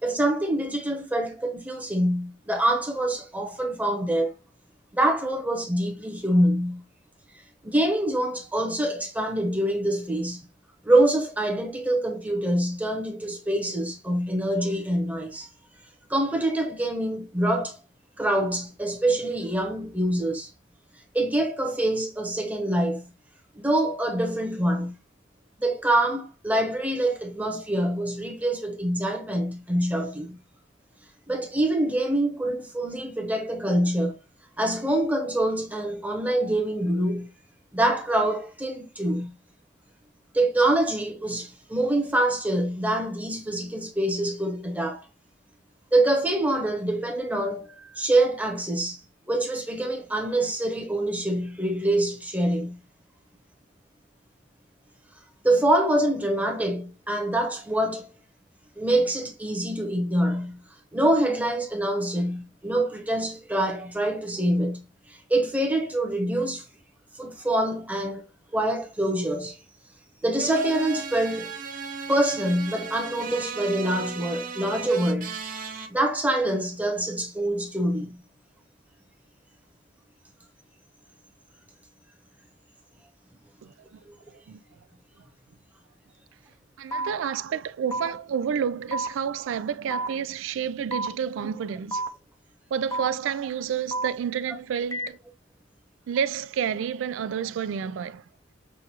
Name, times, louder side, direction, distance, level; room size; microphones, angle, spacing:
voice 1, 0.0-4.3 4.9-6.8 7.6-10.4 10.8-15.5 16.1-17.8 18.2-20.5 21.1-23.0 23.5-24.9 25.6-30.4 31.3-34.2 34.6-37.3 37.7-39.3 40.3-45.0 45.9-49.0 49.3-52.8 55.4-58.1 58.8-60.6 60.9-64.8 65.1-66.7 67.2-68.3 68.5-69.6 70.2-71.6 72.1-75.3 75.9-78.2 84.0-84.2, right 1 dB, 10° right, 0.8 m, -25 dB
sound 1, 70.4-75.9, right 5 dB, 45° right, 0.6 m, -36 dB
voice 2, 86.8-92.0 92.7-95.2 96.1-98.2, right 8 dB, 90° right, 0.3 m, -29 dB
sound 2, 86.9-87.1 87.9-88.1 88.9-89.1 89.9-90.1 90.9-91.1 91.9-92.1 92.9-93.1 93.9-94.1 94.9-95.1, right 2 dB, 15° left, 0.4 m, -29 dB
6.1 x 2.4 x 2.8 m
head